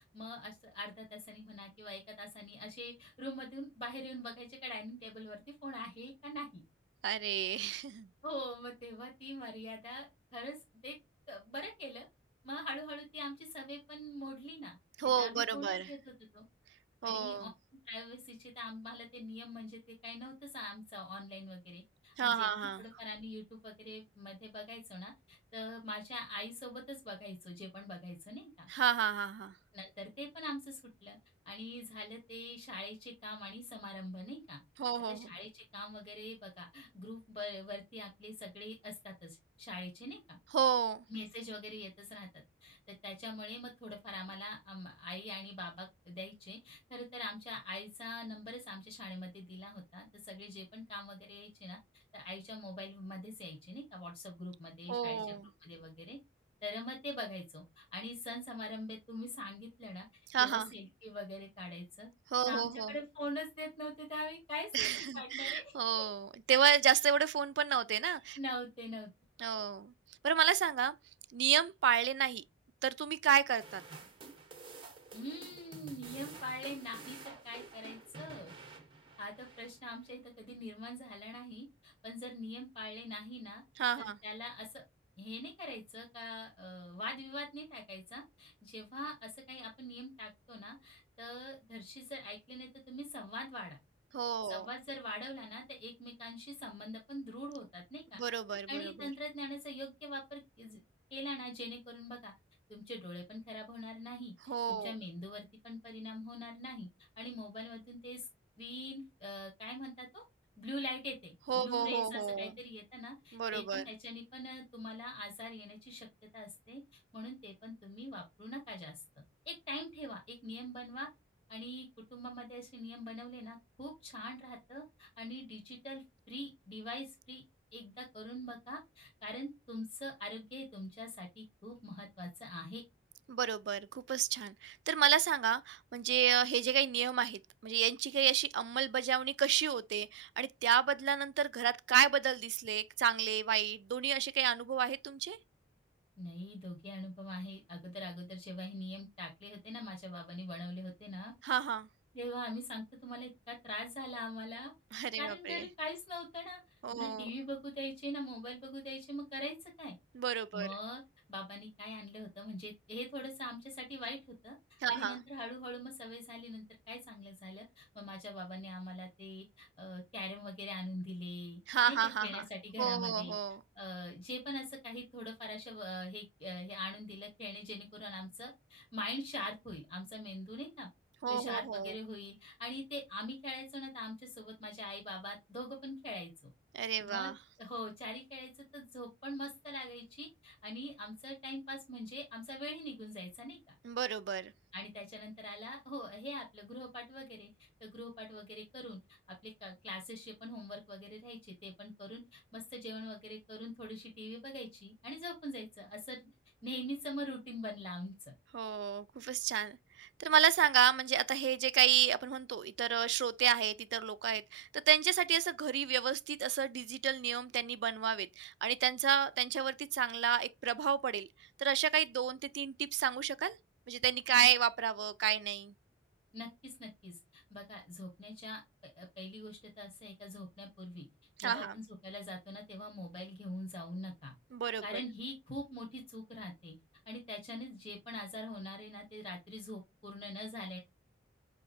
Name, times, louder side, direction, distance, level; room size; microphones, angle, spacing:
voice 1, 0.1-6.6 8.2-10.6 10.8-11.0 11.3-12.0 12.4-14.8 15.2-16.5 17.0-17.5 17.8-22.5 22.8-28.7 29.7-31.2 31.5-40.4 41.1-42.3 42.6-56.2 56.6-60.1 60.4-62.1 62.4-66.1 68.4-69.1 75.1-78.5 79.2-83.6 84.0-84.8 85.2-93.8 94.5-98.2 98.5-100.8 101.1-102.3 102.7-104.3 104.7-106.9 107.2-108.3 108.6-110.2 110.6-116.1 116.3-118.9 119.5-121.1 121.5-127.4 127.7-132.8 146.2-151.3 152.1-154.7 155.2-156.6 156.9-160.0 160.5-161.0 161.3-164.2 164.4-171.6 171.9-173.3 173.7-180.9 181.3-186.5 187.0-187.3 187.6-193.7 194.7-199.2 199.4-206.2 206.6-208.1 224.3-224.4 226.3-228.6 229.0-231.1 231.4-234.3 234.8-236.7 237.1-240.8, left 1 dB, 30° left, 1.1 m, -44 dB
voice 2, 7.0-8.1 15.0-15.9 17.0-17.5 22.2-22.8 28.7-29.5 34.8-35.3 40.5-41.0 54.9-55.5 60.3-60.7 62.3-62.9 64.7-68.4 69.4-69.9 70.2-70.9 71.3-72.4 72.8-73.8 83.8-84.2 94.1-94.7 98.1-98.9 104.5-104.9 111.5-112.5 113.3-113.8 133.3-145.4 151.4-151.9 154.9-155.6 156.8-157.3 160.1-160.7 164.8-165.2 171.7-172.4 172.8-173.6 181.2-181.9 186.7-187.3 193.8-194.5 208.5-209.7 210.0-221.3 221.6-223.6 223.9-225.7 231.4-231.7 234.5-235.0, right 9 dB, 75° right, 0.3 m, -31 dB
sound 1, 73.6-80.1, right 3 dB, 30° right, 0.8 m, -51 dB
5.7 x 2.8 x 2.5 m
head